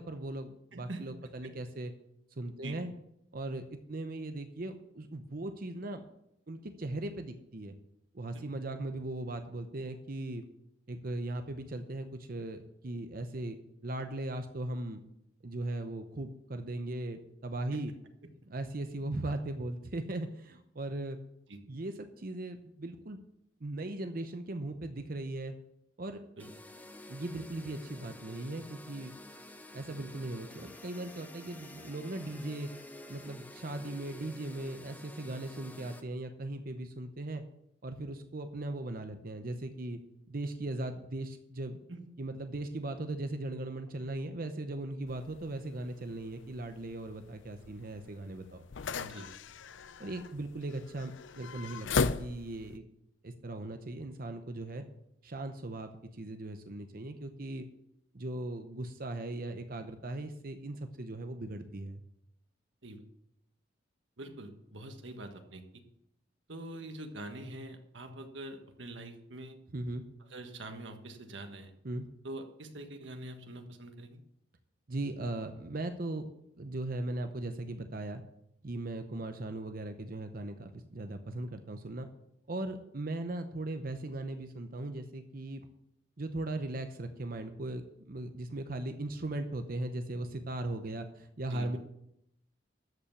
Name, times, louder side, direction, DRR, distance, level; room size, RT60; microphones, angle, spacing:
voice 1, 0.0-1.9 2.4-2.9 3.3-6.0 6.5-7.7 8.1-10.4 10.9-13.6 13.8-15.0 15.4-17.9 18.5-21.2 21.7-23.2 23.6-25.6 26.0-26.2 27.1-29.1 29.7-32.7 33.1-37.4 37.8-40.0 40.3-41.8 42.2-48.6 50.0-52.9 53.2-54.9 55.2-57.7 58.1-62.0 69.7-70.1 71.8-72.1 74.9-76.3 76.6-78.2 78.6-82.1 82.5-85.7 86.2-91.8, right 2 dB, 50° right, 8 dB, 0.8 m, -38 dB
voice 2, 0.7-1.5 2.6-2.8 8.3-8.4 17.7-17.8 21.5-21.6 26.4-26.5 41.9-42.1 49.0-49.3 62.8-63.0 64.2-65.8 66.5-69.6 70.3-71.7 72.2-74.2 91.5-91.7, right 1 dB, 80° right, 6 dB, 1.4 m, -44 dB
sound 1, 26.4-36.0, left 1 dB, 10° left, 0.8 m, -50 dB
sound 2, 45.1-52.8, left 5 dB, 80° left, 0.5 m, -38 dB
13.0 x 5.6 x 7.2 m, 0.79 s
head